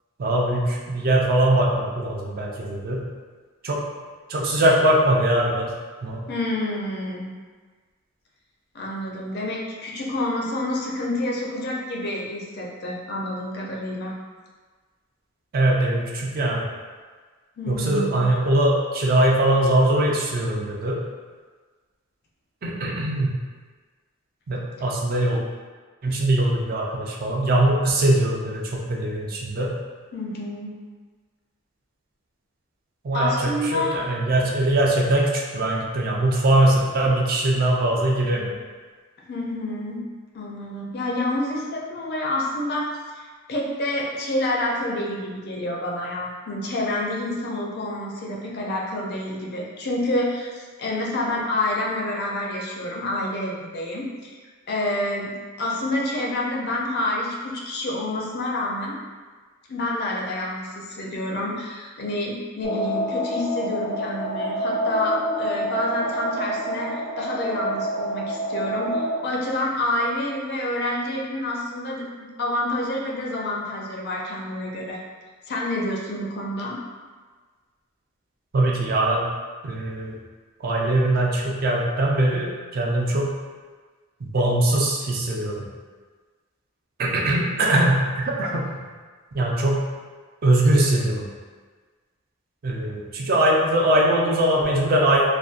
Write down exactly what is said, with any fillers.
Daha büyük bir yer falan bakmak lazım belki dedi. Çok çok sıcak bakmadı ya Vedat. Ama Hmm, anladım. Demek ki küçük olması onu sıkıntıya sokacak gibi hissetti anladığım kadarıyla. evet, evi küçük yani. Yoksa Hmm, hani o da kirayı falan zar zor yetiştiriyorum dedi. Ve aslında iyi oldu. Benim için de iyi olur bir arkadaş falan. Yalnız hissediyorum dedi çok dedi evin içinde. hı hı. Ama yapacak bir şey yok Aslında yani. Ev, ger evi gerçekten küçüktü. Ben gittim yani mutfağa mesela bir kişiden fazla giremiyor. hı hı, anladım. Ya yalnız hissetme olayı aslında pek de şeyle alakalı değil gibi geliyor bana ya. Hani çevrende insan olup olmamasıyla pek alakalı değil gibi. Çünkü e, mesela ben ailemle beraber yaşıyorum. Aile evindeyim. E, aslında çevremde ben hariç üç kişi olmasına rağmen ben de arada yalnız hissediyorum. Hani ne bileyim kötü hissediyorum kendimi. Hatta e, bazen tam tersine daha da yalnız olmak istiyorum. O açıdan aile evi ve öğrenci evinin aslında avantajları ve dezavantajları var kendine göre. Sen ne diyorsun bu konuda? Tabii ki ya ben e, aile evinden çıkıp geldikten beri kendimi çok bağımsız hissediyorum. Yani çok özgür hissediyorum. E, çünkü aile, aile olduğu zaman mecburen aile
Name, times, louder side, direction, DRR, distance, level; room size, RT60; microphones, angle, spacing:
voice 1, 0.2-3.0 3.6-3.8 4.3-5.7 6.0-6.2 15.5-16.7 17.7-21.0 22.6-23.3 24.5-25.4 26.0-28.6 28.9-29.7 33.0-33.3 33.6-38.6 78.5-79.2 79.6-80.1 80.6-83.3 84.2-85.6 87.0-88.0 88.4-88.7 89.3-89.8 90.4-91.3 92.6-95.2, right 1 dB, 45° right, -2 dB, 0.3 m, -21 dB
voice 2, 6.3-7.3 8.7-14.1 17.6-18.2 30.1-30.7 33.1-34.0 39.3-40.0 40.3-42.8 43.1-54.4 54.7-55.3 55.6-58.9 59.7-66.9 67.2-75.0 75.5-76.8, left 1 dB, 50° left, -3 dB, 0.4 m, -28 dB
sound 1, 62.6-69.2, equal, 25° right, 0.7 m, -27 dB
2.5 x 2.1 x 2.4 m, 1.4 s
head